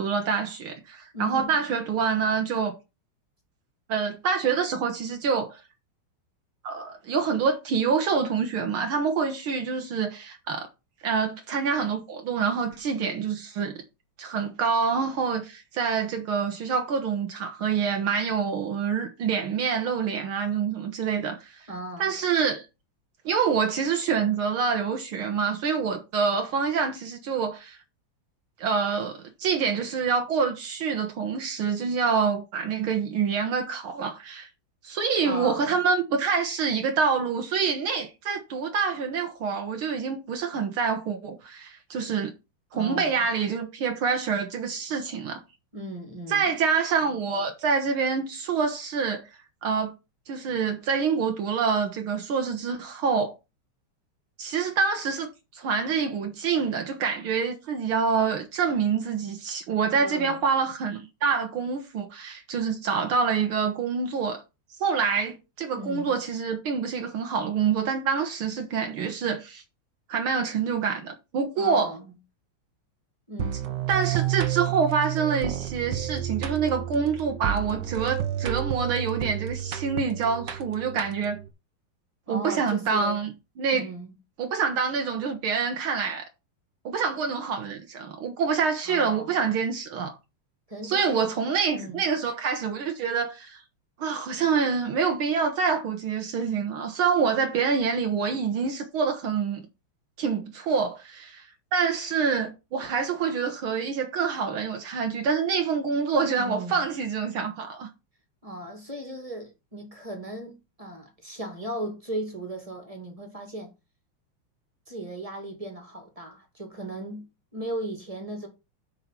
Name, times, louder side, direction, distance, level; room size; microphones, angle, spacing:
voice 1, 0.0-2.8 3.9-5.6 6.6-10.7 11.0-13.8 14.2-21.7 22.0-22.7 23.3-27.8 28.6-34.5 34.8-42.3 42.7-45.4 46.3-49.3 49.6-49.9 50.3-53.3 54.4-64.4 64.8-69.6 70.1-71.9 73.9-81.4 82.3-83.3 83.6-83.9 84.4-86.2 86.9-90.2 90.8-93.6 94.0-99.7 100.2-107.9, right 6 dB, 75° right, 1.9 m, -26 dB
voice 2, 1.1-1.6 21.7-22.1 35.2-35.8 42.7-43.3 45.7-46.4 60.0-60.4 65.7-66.2 71.6-72.2 73.3-73.7 82.3-83.2 83.7-84.2 88.8-89.4 90.7-91.3 91.7-92.1 106.4-106.9 108.4-113.7 114.9-117.2 117.5-118.5, right 1 dB, 15° right, 2.0 m, -36 dB
sound 1, 73.4-81.5, right 12 dB, 60° right, 1.6 m, -30 dB
6.9 x 5.8 x 5.7 m
omnidirectional pair, 2.4 m